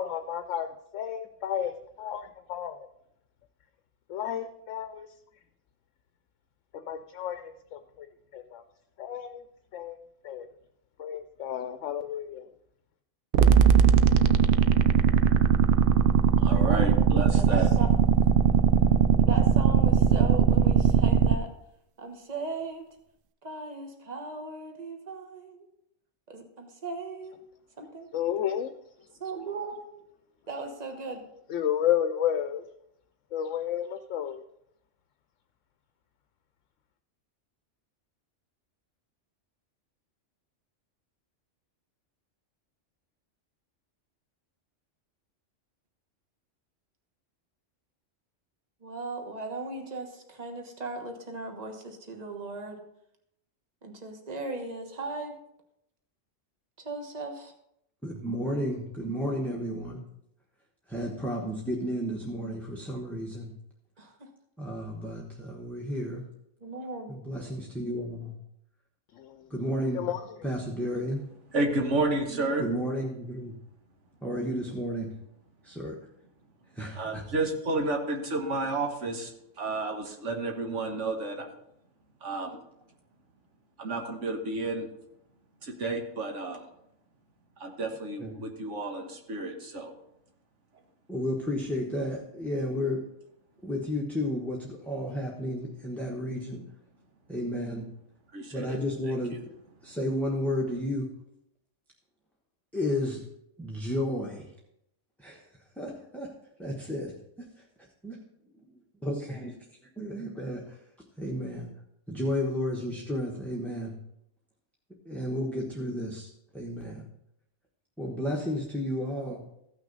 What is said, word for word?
on my heart, saved by his power divine. Life now is sweet, and my joy is complete, because I'm saved, saved, saved. Praise God. Hallelujah. All right, bless that. That song was so, when we sang that, I'm saved by his power divine. Was it, I'm saved, something? Mm-hmm. Somehow. That was so good. It really was. It was ringing in my soul. Well, why don't we just kind of start lifting our voices to the Lord and just, there he is. Hi, Joseph. Good morning. Good morning, everyone. I had problems getting in this morning for some reason, uh, but uh, we're here. Blessings to you all. Good morning, good morning, Pastor Darian. Hey, good morning, sir. Good morning. How are you this morning, sir? uh, just pulling up into my office. Uh, I was letting everyone know that um, I'm not going to be able to be in today, but um, I'm definitely okay with you all in spirit. So, well, we appreciate that. Yeah, we're with you too. What's all happening in that region? Amen. Appreciate but it. I just want to say one word to you: is joy. That's it. Okay. Amen. Amen. The joy of the Lord is your strength. Amen. And we'll get through this. Amen. Well, blessings to you all.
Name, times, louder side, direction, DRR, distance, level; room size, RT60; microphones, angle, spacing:
voice 1, 0.0-2.9 4.1-5.1 6.7-8.1 8.3-8.6 9.0-9.4 9.7-10.0 10.2-10.5 11.0-12.5 28.1-28.7 31.5-32.6 33.3-34.5 69.1-69.5 69.9-70.3, left 10 dB, 80° left, 9 dB, 0.9 m, -32 dB
sound 1, 13.3-21.4, right 7 dB, 60° right, 0.6 m, -20 dB
voice 2, 16.4-17.7 71.5-72.7 76.9-81.5 82.2-82.6 83.8-84.9 85.6-86.7 87.6-89.9 98.3-98.8 99.1-99.2, right 2 dB, 75° right, 3 dB, 1.6 m, -31 dB
voice 3, 17.3-17.9 19.2-21.5 22.0-22.9 23.4-25.7 26.3-27.4 27.8-28.1 29.2-30.0 30.5-31.2 48.8-52.8 53.8-55.4 56.8-57.5 64.0-64.3 66.6-67.2, right 3 dB, 35° right, 4 dB, 1.3 m, -37 dB
voice 4, 58.0-60.0 60.9-63.5 64.6-66.3 67.1-68.4 69.5-70.1 70.4-71.2 72.6-73.5 74.2-75.2 75.6-76.0 76.7-77.2 88.2-88.3 91.1-93.0 93.6-96.6 97.3-97.9 98.5-99.4 99.8-101.1 102.7-103.3 103.6-104.5 105.2-105.4 105.8-106.3 106.6-107.5 108.0-108.2 108.7-109.5 110.0-110.8 111.2-111.7 112.1-114.0 115.0-117.1 118.0-119.4, equal, ahead, -2 dB, 1.0 m, -32 dB
15.0 x 6.1 x 3.9 m, 0.78 s
omnidirectional pair, 1.3 m